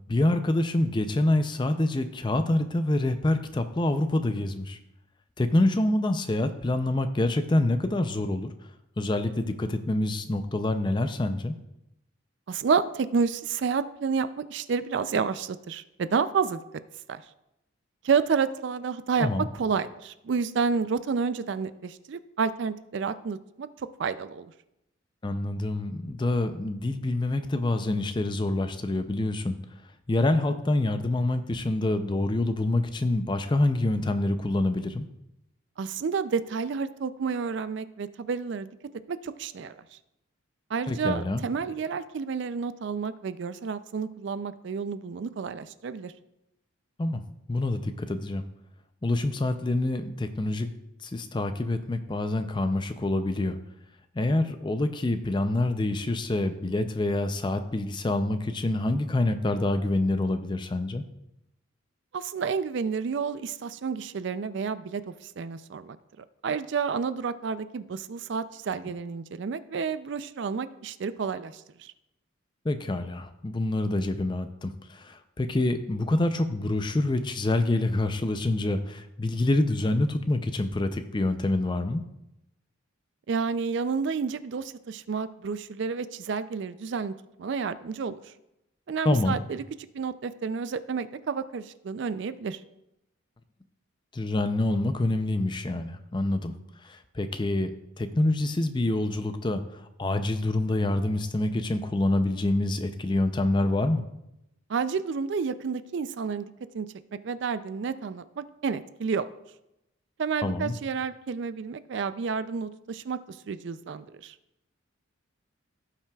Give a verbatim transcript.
Bir arkadaşım geçen ay sadece kağıt harita ve rehber kitapla Avrupa'da gezmiş. Teknoloji olmadan seyahat planlamak gerçekten ne kadar zor olur? Özellikle dikkat etmemiz noktalar neler sence? Aslında teknolojisiz seyahat planı yapmak işleri biraz yavaşlatır ve daha fazla dikkat ister. Kağıt haritalarda hata yapmak Tamam. kolaydır. Bu yüzden rotanı önceden netleştirip alternatifleri aklında tutmak çok faydalı olur. Anladım. Da dil bilmemek de bazen işleri zorlaştırıyor biliyorsun. Yerel halktan yardım almak dışında doğru yolu bulmak için başka hangi yöntemleri kullanabilirim? Aslında detaylı harita okumayı öğrenmek ve tabelalara dikkat etmek çok işine yarar. Ayrıca Pekala. temel yerel kelimeleri not almak ve görsel hafızanı kullanmak da yolunu bulmanı kolaylaştırabilir. Tamam. Buna da dikkat edeceğim. Ulaşım saatlerini teknolojisiz takip etmek bazen karmaşık olabiliyor. Eğer ola ki planlar değişirse bilet veya saat bilgisi almak için hangi kaynaklar daha güvenilir olabilir sence? Aslında en güvenilir yol istasyon gişelerine veya bilet ofislerine sormaktır. Ayrıca ana duraklardaki basılı saat çizelgelerini incelemek ve broşür almak işleri kolaylaştırır. Pekala. Bunları da cebime attım. Peki bu kadar çok broşür ve çizelgeyle karşılaşınca bilgileri düzenli tutmak için pratik bir yöntemin var mı? Yani yanında ince bir dosya taşımak, broşürleri ve çizelgeleri düzenli tutmana yardımcı olur. Önemli Tamam. saatleri küçük bir not defterine özetlemek de kafa karışıklığını önleyebilir. Düzenli olmak önemliymiş yani. Anladım. Peki teknolojisiz bir yolculukta acil durumda yardım istemek için kullanabileceğimiz etkili yöntemler var mı? Acil durumda yakındaki insanların dikkatini çekmek ve derdini net anlatmak en etkili yoldur. Temel birkaç Tamam. yerel kelime bilmek veya bir yardım notu taşımak da süreci hızlandırır.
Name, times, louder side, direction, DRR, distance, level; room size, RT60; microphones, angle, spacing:
voice 1, 0.1-4.8 5.4-8.5 9.0-11.5 19.2-19.5 25.2-29.6 30.1-35.1 40.9-41.4 47.0-47.2 47.5-48.4 49.0-50.7 51.0-53.6 54.2-61.0 72.6-82.0 89.0-89.4 94.1-96.5 96.8-104.0 110.4-110.7, left 2 dB, 20° left, 9 dB, 0.4 m, -26 dB
voice 2, 12.5-16.6 17.1-17.2 18.0-19.3 19.5-23.7 24.0-24.5 35.8-38.7 39.1-39.7 40.7-46.1 62.1-66.0 66.4-71.9 83.3-87.1 87.4-88.2 88.9-89.6 89.9-92.6 104.7-106.5 106.7-106.9 107.2-109.3 110.2-114.3, right 5 dB, 60° right, 13 dB, 0.3 m, -30 dB
16.5 x 5.7 x 2.3 m, 0.87 s
head